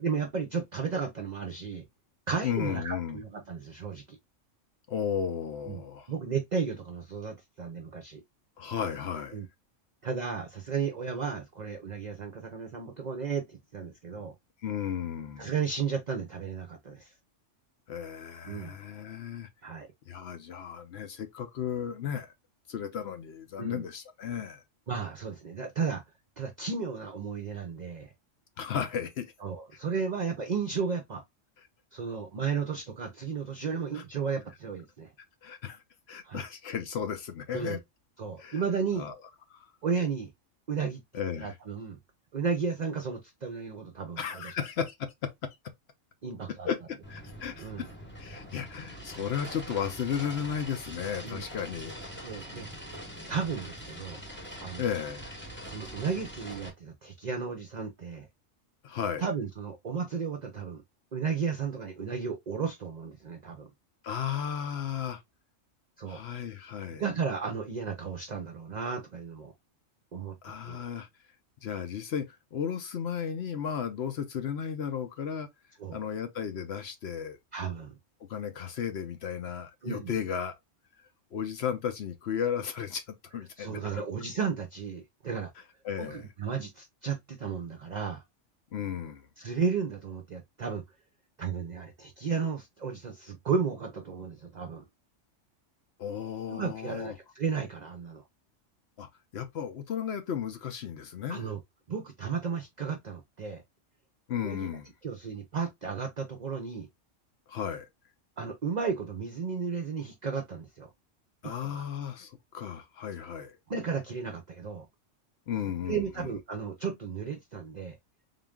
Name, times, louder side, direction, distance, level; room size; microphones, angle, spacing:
voice 1, 0.0-1.9 2.3-4.2 5.7-5.8 6.1-8.2 9.3-9.5 10.0-14.3 15.4-17.1 18.4-18.8 19.6-19.9 23.6-23.8 24.9-26.0 26.4-28.1 29.4-31.2 31.9-35.1 36.2-36.4 37.5-37.8 38.2-39.1 39.8-40.3 40.7-41.0 41.4-42.0 42.3-44.5 46.2-46.7 47.6-47.9 51.2-51.4 52.2-52.7 53.3-54.2 54.6-54.8 55.7-58.3 59.2-60.8 61.1-63.7 66.0-66.2 67.0-69.5 70.1-70.4 70.7-70.8 75.8-76.0 77.5-77.9 79.8-80.1 83.6-85.5 86.0-88.2 89.4-90.8 91.4-94.8 96.5-98.2 101.3-101.6 101.9-103.6 104.4-104.7 105.0-106.9 108.4-110.9 111.7-111.8 113.7-114.9 115.9-118.0, right 6 dB, 45° right, 0.6 m, -33 dB
voice 2, 2.4-3.2 4.9-6.1 8.6-9.4 14.6-15.5 17.9-19.5 20.1-22.3 22.7-24.6 28.6-29.3 33.9-34.0 35.4-37.8 38.4-38.6 39.0-39.1 39.5-39.7 41.1-41.5 44.2-45.6 46.7-47.9 48.2-52.0 54.8-55.3 58.8-59.3 64.0-65.2 66.1-67.0 70.4-71.1 71.6-75.5 75.9-77.4 78.3-80.5 81.3-83.0 83.3-83.8 85.8-86.3 88.7-89.3 96.0-97.1 99.0-101.5 104.3-104.9 107.5-107.9 111.4-113.6 115.5-116.3, left 8 dB, 65° left, 0.8 m, -34 dB
sound 1, 47.0-56.7, equal, 10° left, 0.8 m, -43 dB
3.7 x 2.5 x 3.5 m
omnidirectional pair, 1.3 m